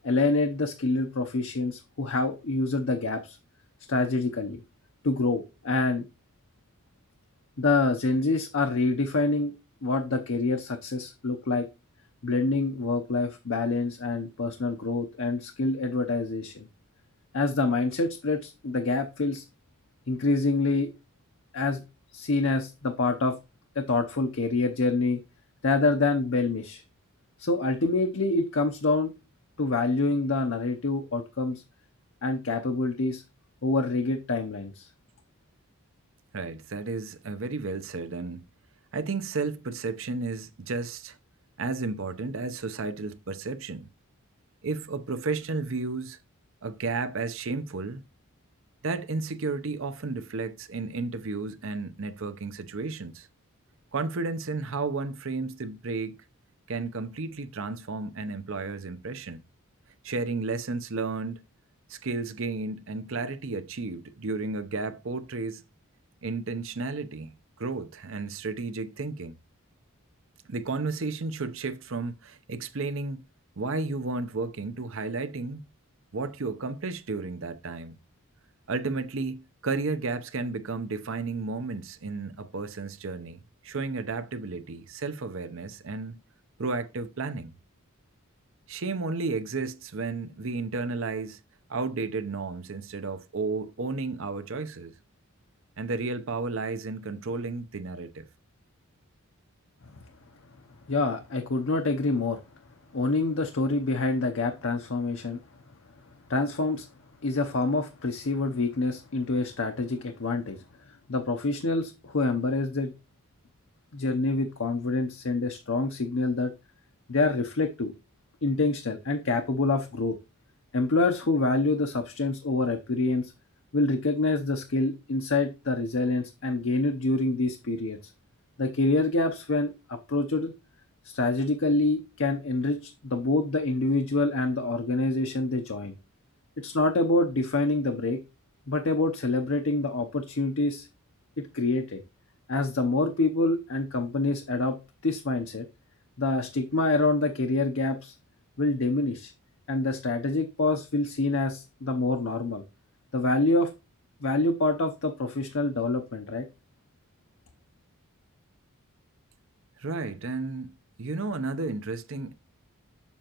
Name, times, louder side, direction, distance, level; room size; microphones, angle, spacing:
voice 1, 0.0-3.4 3.9-4.6 5.0-6.0 7.6-9.5 9.8-11.7 12.2-16.7 17.3-19.4 20.1-20.9 21.5-21.8 22.1-23.3 23.8-25.2 25.6-26.8 27.4-29.1 29.6-31.6 32.2-33.2 33.6-34.9 100.9-102.4 102.9-105.4 106.3-106.9 107.2-112.9 113.9-116.5 117.1-117.9 118.4-120.2 120.7-123.3 123.7-128.0 128.6-130.5 131.0-135.9 136.6-138.2 138.7-140.9 141.4-142.0 142.5-144.8 145.0-145.7 146.2-148.1 148.6-149.3 149.7-152.6 153.1-153.7 154.2-156.5, left 3 dB, 60° left, 0.7 m, -26 dB
voice 2, 36.3-38.4 38.9-41.2 41.6-43.9 44.6-46.2 46.6-48.0 48.8-53.3 53.9-56.2 56.7-59.4 60.0-61.4 61.9-65.6 66.2-69.3 70.5-73.2 73.6-75.6 76.1-78.0 78.7-86.2 86.6-87.5 88.7-91.4 91.7-94.9 95.8-98.3 159.8-162.3, right 3 dB, 60° right, 0.7 m, -32 dB
7.5 x 7.1 x 3.0 m
head